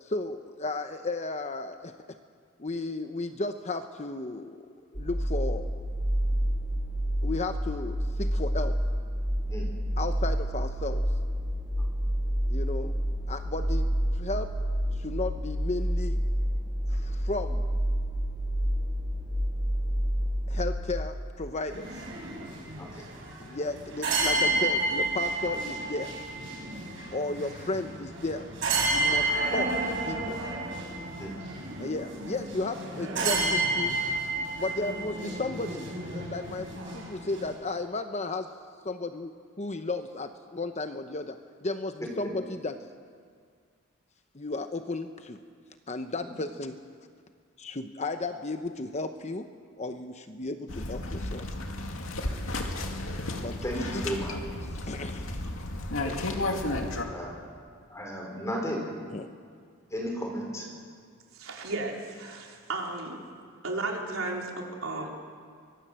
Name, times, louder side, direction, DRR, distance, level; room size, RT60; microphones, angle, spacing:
voice 1, 0.0-1.9 2.6-4.7 4.9-5.7 7.2-8.8 10.0-11.1 12.5-12.9 13.3-14.5 14.9-16.2 16.9-17.6 20.5-22.0 23.4-26.1 27.1-28.5 28.9-30.4 31.8-34.0 34.6-38.5 38.8-42.8 44.3-45.4 45.9-46.8 47.6-49.5 49.8-51.5 53.4-54.2 54.7-55.4 56.8-57.0 59.1-59.3, left 2 dB, 35° left, 8 dB, 0.9 m, -34 dB
sound 1, 4.9-20.9, equal, 25° right, 7.9 m, -29 dB
sound 2, 21.7-37.5, right 2 dB, 60° right, 6.9 m, -31 dB
cut pig ear, 50.7-57.1, left 2 dB, 75° left, 2.4 m, -33 dB
voice 2, 53.6-54.3 55.4-55.5 56.0-56.4 57.1-57.4 57.9-58.8 59.9-60.7, equal, 15° left, 0 dB, 5.5 m, -35 dB
voice 3, 61.3-63.2 63.6-65.1, right 2 dB, 80° right, 0 dB, 4.2 m, -34 dB
24.5 x 23.0 x 7.8 m, 2.1 s
head